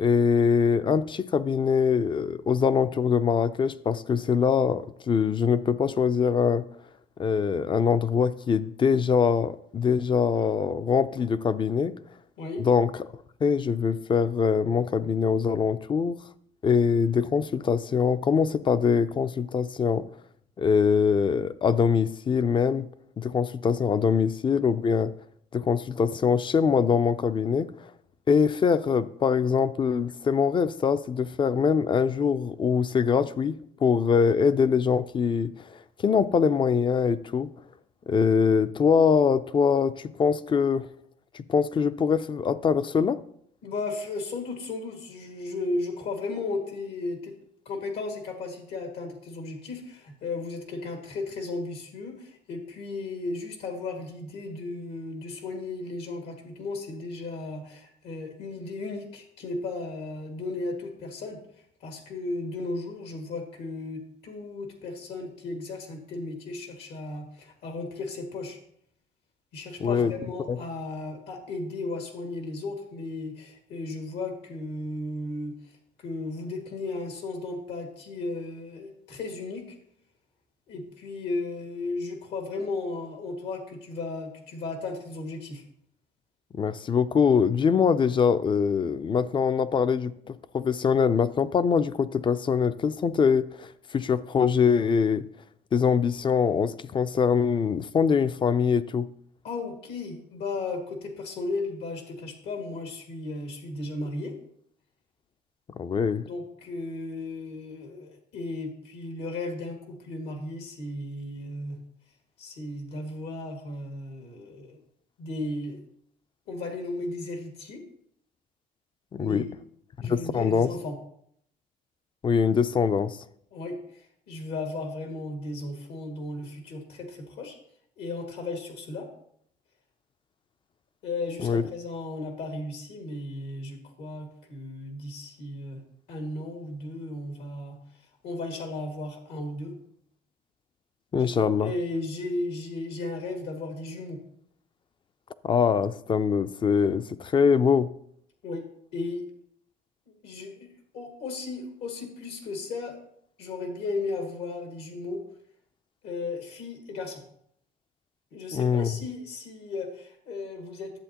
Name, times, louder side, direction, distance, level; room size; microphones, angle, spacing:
voice 1, 0.0-6.7 7.2-11.9 12.6-12.9 13.4-16.2 16.6-20.1 20.6-22.9 23.2-25.1 25.5-27.7 28.3-35.8 36.0-37.5 38.1-40.9 41.3-43.2 69.8-70.1 70.5-70.6 86.6-95.3 95.7-99.1 105.8-106.2 119.1-119.4 120.0-120.7 122.2-123.2 131.4-131.6 141.1-141.7 145.4-147.9 158.5-158.9, left 6 dB, 30° left, 0.4 m, -23 dB
voice 2, 43.6-47.3 47.7-61.4 61.8-68.6 69.5-79.8 80.7-85.6 99.4-104.4 106.2-111.8 112.4-114.8 115.2-115.8 116.5-117.8 119.2-119.5 120.0-121.0 123.5-127.6 128.0-129.1 131.0-135.8 136.1-137.8 138.2-139.7 141.2-144.2 148.4-148.6 148.9-149.2 150.1-150.7 150.9-153.0 153.4-155.2 156.0-157.2 158.3-161.0, left 2 dB, 80° left, 2.0 m, -35 dB
11.5 x 7.8 x 2.9 m
cardioid pair, 110°, 17 cm